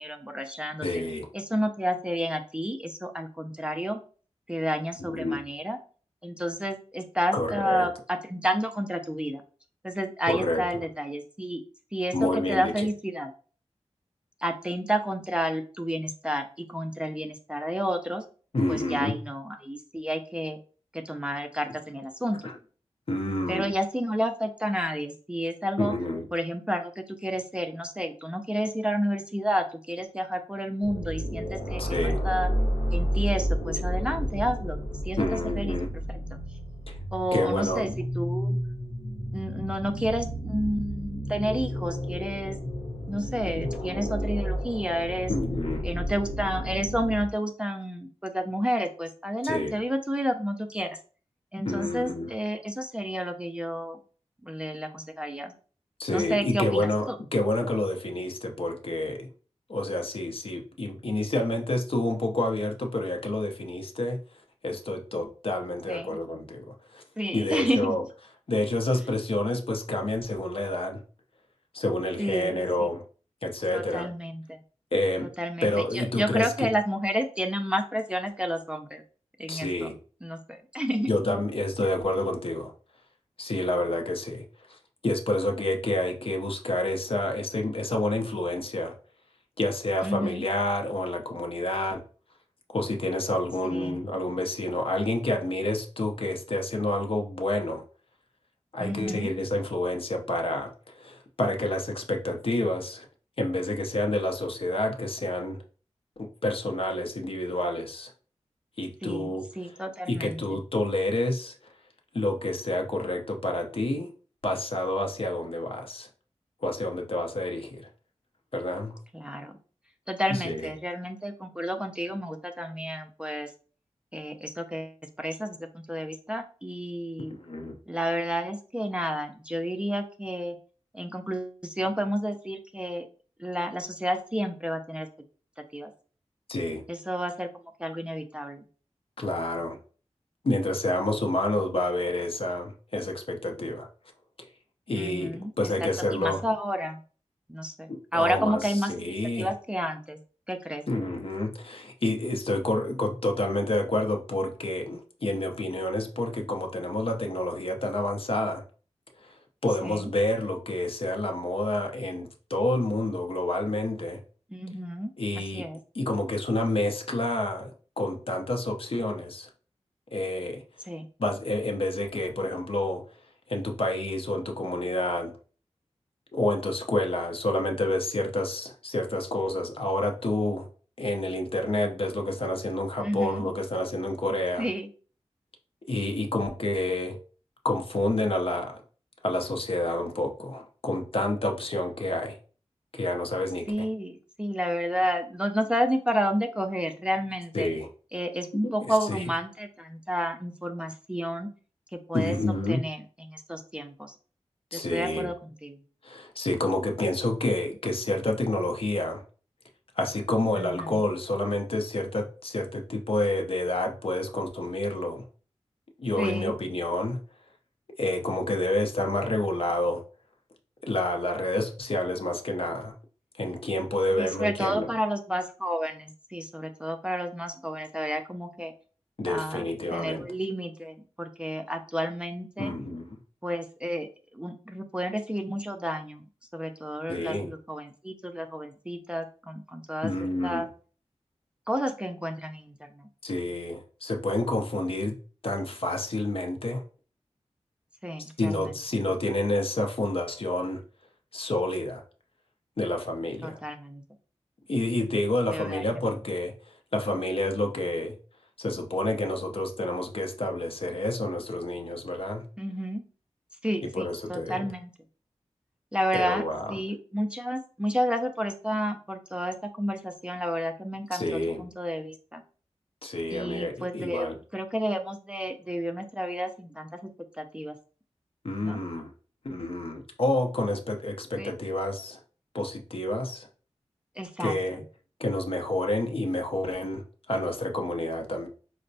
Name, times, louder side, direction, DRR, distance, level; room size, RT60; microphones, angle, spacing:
voice 1, 0.0-1.0 1.3-4.0 4.5-5.8 6.2-9.4 9.8-11.6 11.9-13.3 14.4-18.2 18.7-20.6 20.9-22.4 23.5-25.9 26.3-32.5 32.9-34.8 35.0-35.8 36.1-36.2 37.1-37.9 38.2-38.6 39.3-42.6 43.1-45.3 45.8-51.0 51.5-54.0 54.4-55.5 56.1-57.2 65.9-66.2 67.2-67.9 72.2-72.9 73.7-74.6 75.4-79.0 79.4-79.9 80.2-81.1 90.0-90.5 93.6-94.0 98.8-99.3 109.0-110.6 119.1-119.5 120.1-123.5 124.1-127.4 127.9-130.6 130.9-133.1 133.4-135.1 135.7-135.9 136.9-137.5 137.8-138.6 145.0-145.7 146.0-147.0 147.5-148.9 149.4-150.2 150.5-150.8 159.8-160.1 164.5-165.1 165.5-165.8 170.9-171.1 183.0-183.5 184.6-184.9 193.7-197.7 198.1-201.5 201.9-202.4 202.7-204.1 204.7-205.3 205.6-205.8 210.6-211.0 216.2-216.5 224.2-228.7 229.3-229.7 229.9-232.7 233.4-234.1 234.3-236.2 236.5-240.1 240.4-240.7 241.7-243.1 248.0-248.7 253.4-254.0 255.5-255.8 262.6-263.0 263.6-264.9 265.9-272.4 273.3-277.1 277.4-277.7 278.6-278.8 281.4-281.6 284.2-284.5, equal, 10° right, 4 dB, 0.4 m, -30 dB
voice 2, 0.8-1.3 5.1-5.4 7.3-7.9 10.3-10.6 12.1-12.9 18.5-19.1 22.4-22.5 23.1-23.7 25.8-26.3 31.8-32.2 35.2-35.9 36.9-37.0 37.3-37.9 43.4-43.7 45.3-45.9 49.4-49.8 51.7-52.3 56.0-57.0 57.3-59.3 59.7-64.2 64.6-67.0 67.3-68.0 68.5-71.0 71.7-73.0 73.4-74.1 74.9-75.3 75.6-76.7 79.5-80.0 81.1-82.7 83.4-88.9 89.6-92.0 92.7-97.8 98.7-103.1 103.4-105.6 106.2-108.1 108.8-109.4 110.1-111.5 112.1-114.1 114.4-116.1 116.6-117.9 118.5-118.9 120.3-120.7 127.2-127.8 136.5-136.8 139.2-139.8 140.4-143.9 144.4-144.5 144.9-146.4 147.9-149.5 150.9-158.6 159.2-159.3 159.6-164.2 165.2-165.6 165.9-167.7 168.0-169.5 170.1-170.6 171.2-173.0 173.5-175.3 176.3-180.7 181.0-184.7 185.9-187.2 187.6-188.8 189.2-192.3 192.9-193.6 197.5-197.9 198.6-199.2 202.1-202.8 204.7-205.3 206.0-209.2 210.0-215.2 216.0-217.2 218.0-220.0 220.8-222.9 223.4-224.9 229.2-230.3 232.6-233.2 237.1-237.5 240.0-240.7 243.2-245.2 245.4-246.8 248.4-250.8 251.3-252.0 252.8-253.6 254.7-258.2 258.6-262.5 263.9-264.6 266.1-266.7 271.1-271.6 273.0-274.4 278.4-279.1 279.4-282.2 282.5-283.5 284.4-284.8 285.2-288.5, left 1 dB, 55° left, 3 dB, 0.6 m, -29 dB
sound 1, 30.8-47.2, equal, 85° left, 0.8 m, -31 dB
4.3 x 2.0 x 2.6 m, 0.39 s
wide cardioid pair, 70°, 11 cm